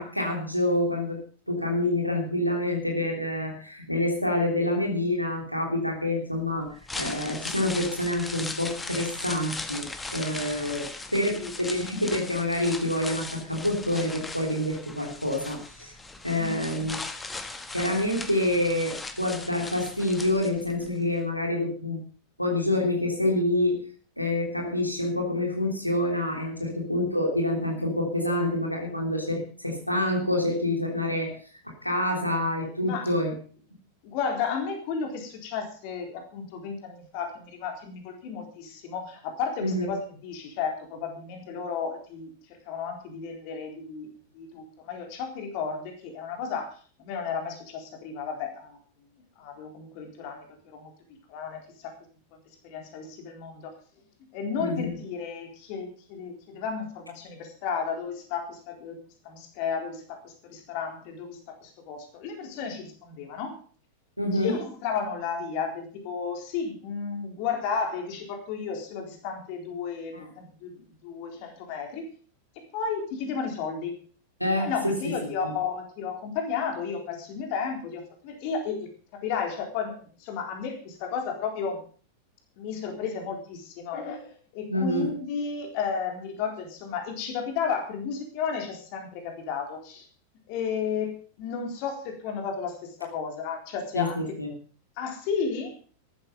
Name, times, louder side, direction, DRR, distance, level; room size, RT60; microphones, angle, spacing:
voice 1, 0.0-15.9 16.2-17.0 17.7-22.0 22.4-23.8 24.2-31.4 31.6-33.4 39.6-39.9 54.6-54.9 64.2-64.5 70.1-70.2 74.4-75.5 84.7-85.1 93.9-94.5, left 1 dB, 90° left, 1 dB, 3.3 m, -27 dB
sound 1, 6.7-20.9 21.2-21.3, left 3 dB, 10° left, 1.7 m, -38 dB
voice 2, 16.4-17.0 26.6-26.8 32.8-33.2 34.0-44.1 44.3-48.8 49.4-51.9 52.6-53.7 54.3-59.0 59.2-63.6 64.3-72.1 72.7-74.0 74.6-81.8 82.6-90.1 90.5-94.4 95.0-95.7, left 6 dB, 45° left, 3 dB, 4.0 m, -33 dB
14.5 x 12.5 x 5.4 m, 0.42 s
figure-of-eight pair, 90°, 0 cm